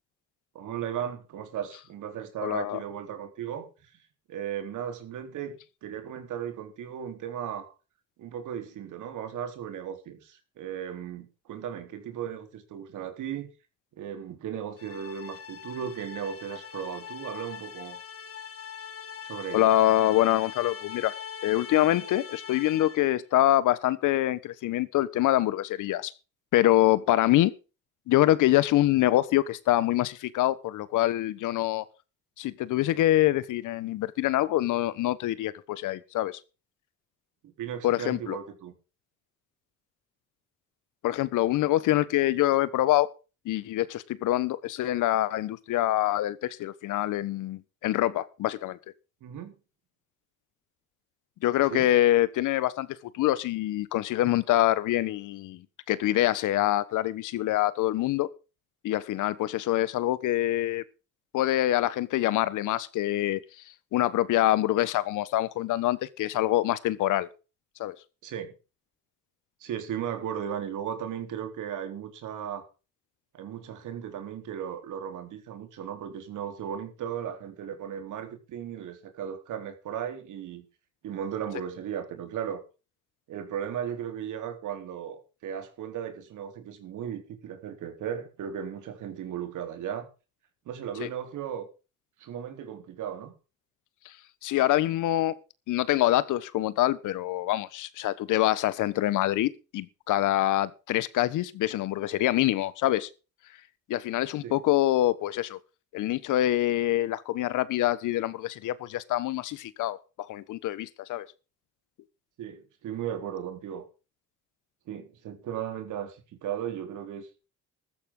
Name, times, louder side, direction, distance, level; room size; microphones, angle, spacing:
voice 1, 0.5-3.9 4.3-7.7 8.2-13.5 14.0-18.0 19.2-19.7 37.4-38.7 49.2-49.5 51.7-51.9 68.2-68.5 69.6-72.7 73.3-80.7 81.0-82.6 83.3-90.1 90.7-91.7 92.2-93.3 104.4-104.6 112.4-113.9 114.9-117.3, right 9 dB, 80° right, 3.8 m, -36 dB
voice 2, 2.4-2.8 19.5-21.1 21.4-26.1 26.5-27.5 28.1-31.8 32.4-36.4 37.8-38.4 41.0-43.1 43.4-48.8 51.4-52.9 53.1-58.3 58.8-60.8 61.3-63.4 63.9-67.3 67.8-67.9 91.0-91.1 94.0-94.1 94.4-95.3 95.7-103.1 103.9-105.6 105.9-111.3, left 14 dB, 85° left, 1.2 m, -25 dB
sound 1, 14.8-23.2, left 7 dB, 50° left, 2.1 m, -42 dB
14.5 x 13.5 x 3.9 m
cardioid pair, 90°, 30 cm